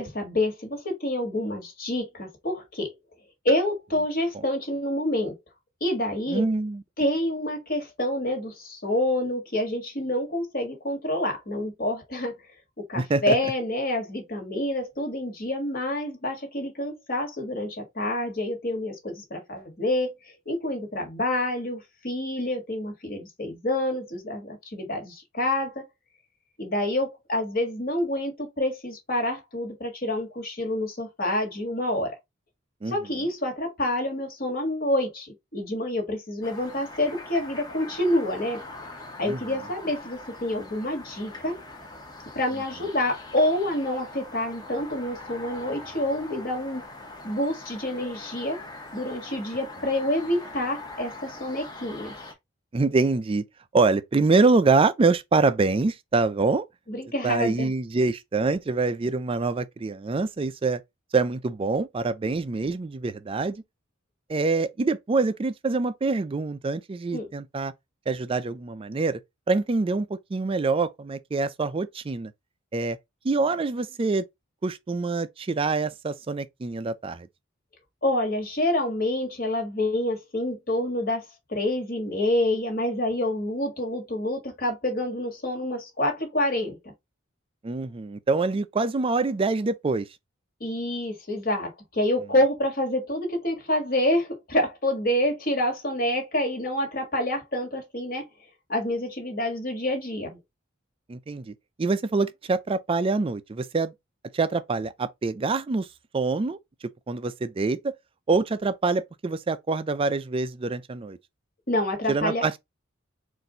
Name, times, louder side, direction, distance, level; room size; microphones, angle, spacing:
voice 1, 0.0-2.9 3.5-5.3 5.8-6.5 7.0-12.3 12.9-20.2 20.5-25.8 26.6-32.1 32.9-38.6 39.2-41.6 42.4-46.8 47.2-48.6 48.9-52.1 56.9-57.7 67.1-67.3 78.0-81.2 81.5-86.9 90.6-98.2 98.7-100.4 111.7-112.5, left 1 dB, 45° left, 1.7 m, -27 dB
voice 2, 6.3-6.8 12.9-13.5 32.8-33.0 39.2-39.4 52.7-53.4 53.7-56.6 57.2-60.8 61.1-63.6 64.3-67.7 68.1-69.2 69.5-72.3 72.7-73.0 73.2-74.2 74.6-77.3 87.6-90.1 101.1-103.9 104.3-105.9 106.1-106.6 107.1-107.9 108.3-111.2 112.1-112.6, right 3 dB, 25° right, 0.3 m, -25 dB
sound 1, 36.4-52.3, left 2 dB, 20° left, 0.9 m, -42 dB
4.2 x 2.6 x 3.8 m
head